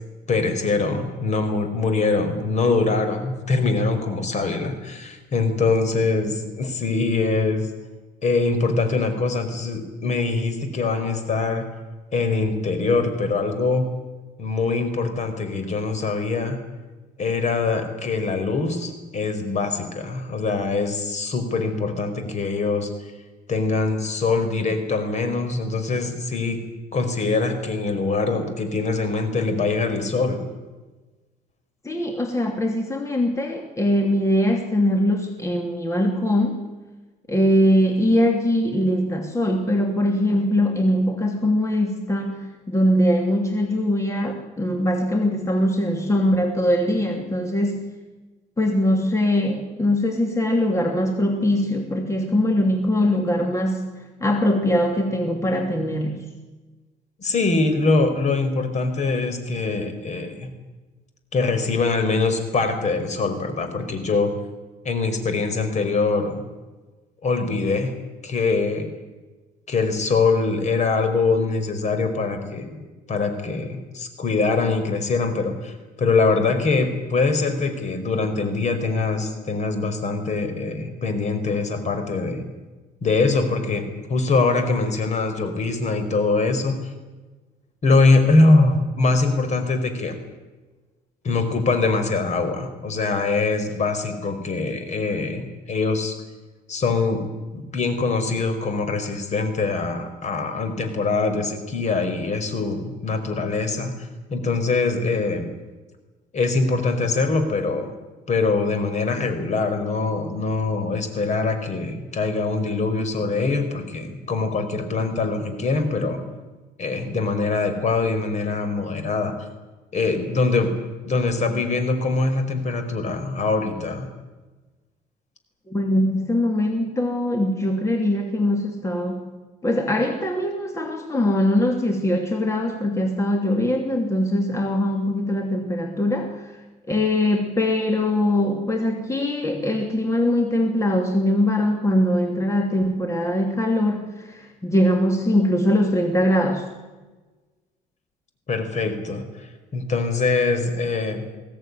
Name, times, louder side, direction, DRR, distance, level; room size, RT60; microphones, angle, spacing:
voice 1, 0.3-7.7 8.2-11.6 12.1-13.8 14.4-16.6 17.2-23.1 23.5-26.6 26.9-30.5 57.2-60.5 61.3-64.3 64.8-66.4 67.2-67.9 68.2-68.9 69.7-72.8 73.1-82.4 83.0-86.8 87.8-90.1 91.2-96.2 96.7-97.2 97.5-103.9 104.3-105.5 106.3-107.9 108.3-116.2 116.8-119.3 119.9-120.7 121.0-124.1 148.5-151.2, left 3 dB, 45° left, 8 dB, 4.9 m, -23 dB
voice 2, 31.8-36.6 37.3-47.9 48.6-53.8 54.2-56.2 125.7-129.3 129.6-136.4 136.9-146.6, left 1 dB, 15° left, 3 dB, 2.9 m, -22 dB
22.0 x 17.0 x 9.7 m, 1.2 s
cardioid pair, 110°, 17 cm